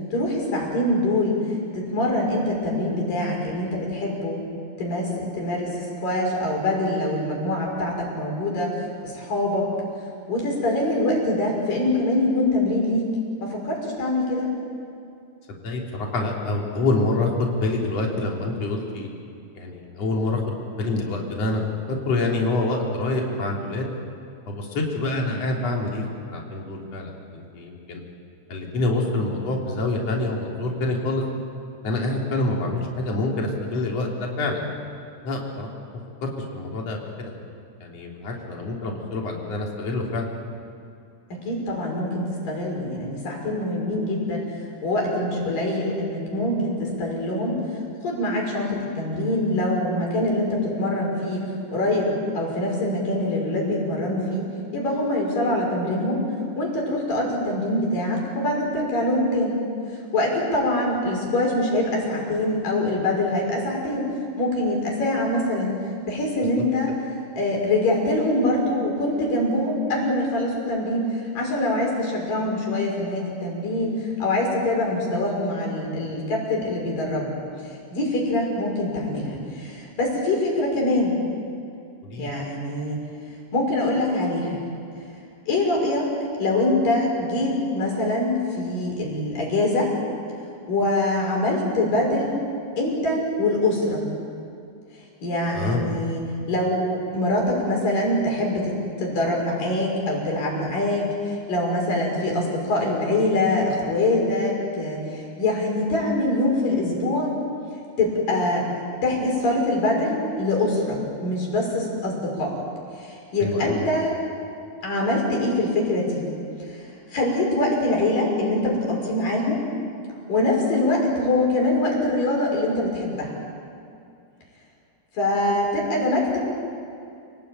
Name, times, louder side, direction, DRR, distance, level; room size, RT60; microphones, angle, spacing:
voice 1, 0.1-1.3 1.7-4.4 4.8-8.7 9.0-9.7 10.3-13.0 13.4-14.5 41.3-44.4 44.8-47.6 48.0-54.5 54.7-56.2 56.6-59.6 60.1-64.1 64.4-65.8 66.0-66.9 67.4-81.2 82.2-83.0 83.5-84.6 85.5-86.1 86.4-89.9 90.7-92.4 92.8-94.1 95.2-96.2 96.5-107.3 108.0-108.7 109.0-112.5 113.0-114.2 114.8-116.2 116.6-119.6 120.3-123.3 125.1-126.4, left 1 dB, 90° left, -1 dB, 7.6 m, -24 dB
voice 2, 15.6-19.1 19.6-21.6 21.9-23.9 24.5-26.0 26.3-28.0 28.5-31.2 31.8-34.6 35.2-35.7 36.2-37.3 37.8-40.3 82.0-82.3 95.5-95.9 113.4-113.8, left 2 dB, 50° left, -1 dB, 4.4 m, -26 dB
30.0 x 19.0 x 9.1 m, 2.5 s
omnidirectional pair, 3.8 m